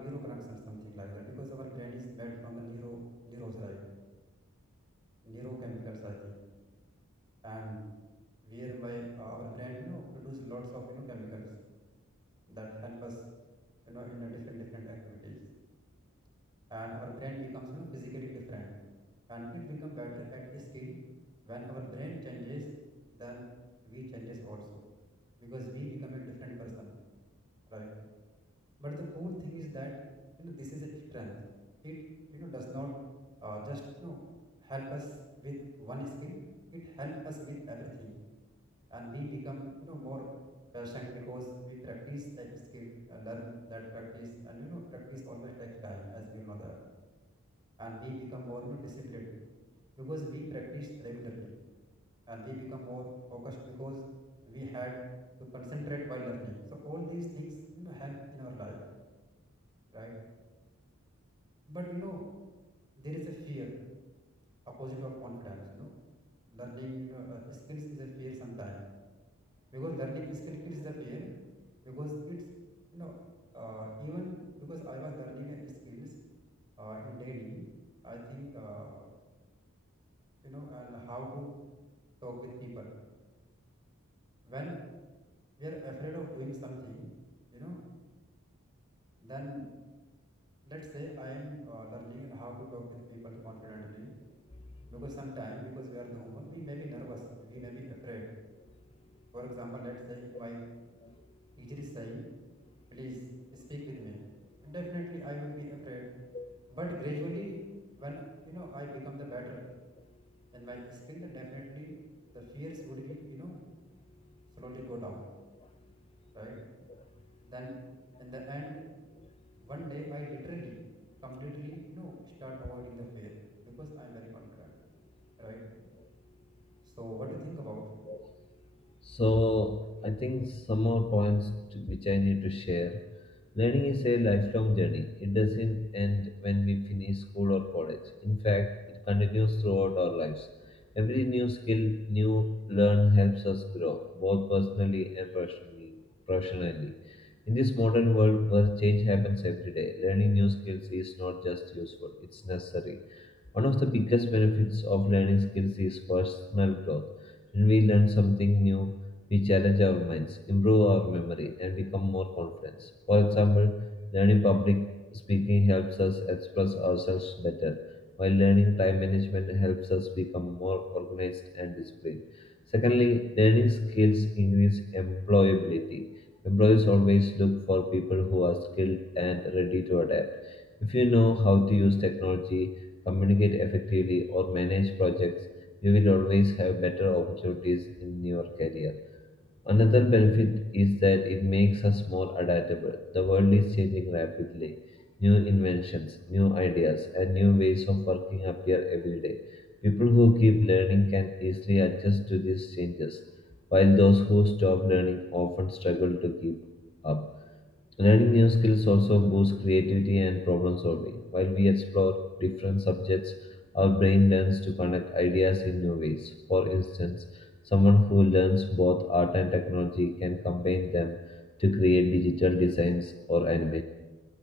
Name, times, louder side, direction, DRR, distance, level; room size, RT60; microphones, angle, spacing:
voice 1, 0.0-3.8 5.2-6.4 7.4-7.8 8.4-11.5 12.5-13.2 13.9-15.4 16.7-18.7 19.3-21.0 21.4-22.7 23.1-23.5 23.8-24.8 25.4-26.9 27.7-27.9 28.8-29.9 30.4-31.3 31.8-32.0 32.3-32.9 33.4-34.2 34.6-36.4 36.7-38.2 38.9-40.3 40.7-46.8 47.8-49.4 50.0-51.5 52.3-54.0 54.5-55.0 55.5-58.8 59.9-60.1 61.7-62.2 63.0-63.7 64.8-66.0 66.5-68.9 69.7-71.3 71.8-72.4 72.9-73.1 73.5-76.1 76.8-77.6 78.0-79.1 80.4-81.5 82.2-82.9 84.4-84.8 85.6-87.1 87.5-87.8 89.2-89.7 90.6-94.1 94.9-98.2 99.3-100.7 101.6-102.3 102.9-103.2 103.5-104.2 104.6-106.1 106.7-107.6 108.0-109.6 110.5-111.9 112.3-113.6 114.6-115.3 116.3-116.5 117.4-117.8 118.2-118.8 119.6-120.8 121.2-123.3 123.6-124.7 125.4-125.6 127.0-127.8, equal, 20° right, 0 dB, 7.0 m, -42 dB
voice 2, 129.0-133.0 133.6-138.7 139.1-140.5 141.0-146.0 146.3-157.1 157.5-159.0 159.3-164.9 165.3-167.8 168.2-172.2 172.7-176.1 176.4-182.7 183.1-185.4 185.8-189.0 189.7-194.8 195.2-203.2 203.7-206.6 207.0-207.3 208.0-223.8, left 2 dB, 25° left, 8 dB, 0.7 m, -26 dB
22.5 x 21.0 x 6.3 m, 1.2 s
head